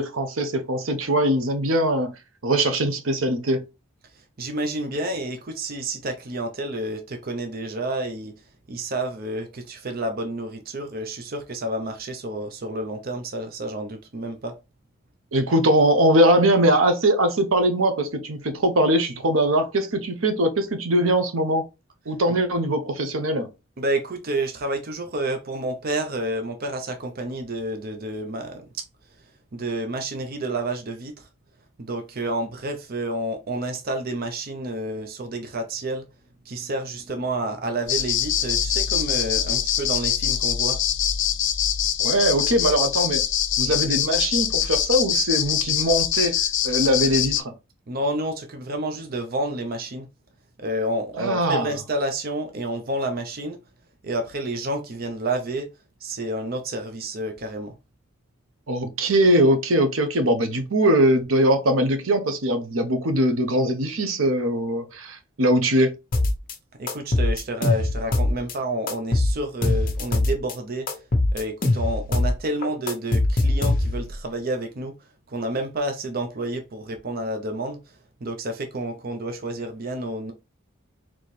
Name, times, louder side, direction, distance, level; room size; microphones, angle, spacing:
voice 1, 0.0-2.1 2.4-3.6 15.3-21.6 22.1-23.5 42.0-43.2 43.6-46.3 46.6-47.5 51.2-51.7 58.7-65.9, right 1 dB, 85° right, 0.9 m, -21 dB
voice 2, 4.4-8.3 8.7-14.6 22.3-22.4 23.8-28.8 29.5-31.3 31.8-36.1 36.4-40.8 47.9-50.1 50.6-53.6 54.0-55.7 56.0-57.8 66.8-70.9 71.3-74.9 75.3-77.9 78.2-80.3, right 1 dB, 45° right, 0.6 m, -29 dB
sound 1, 37.9-47.4, left 10 dB, 60° left, 0.5 m, -24 dB
sound 2, 66.1-66.5 66.9-68.5 68.9-70.5 70.9-72.4 72.6-74.1, left 2 dB, 45° left, 0.9 m, -22 dB
4.2 x 3.0 x 3.2 m
head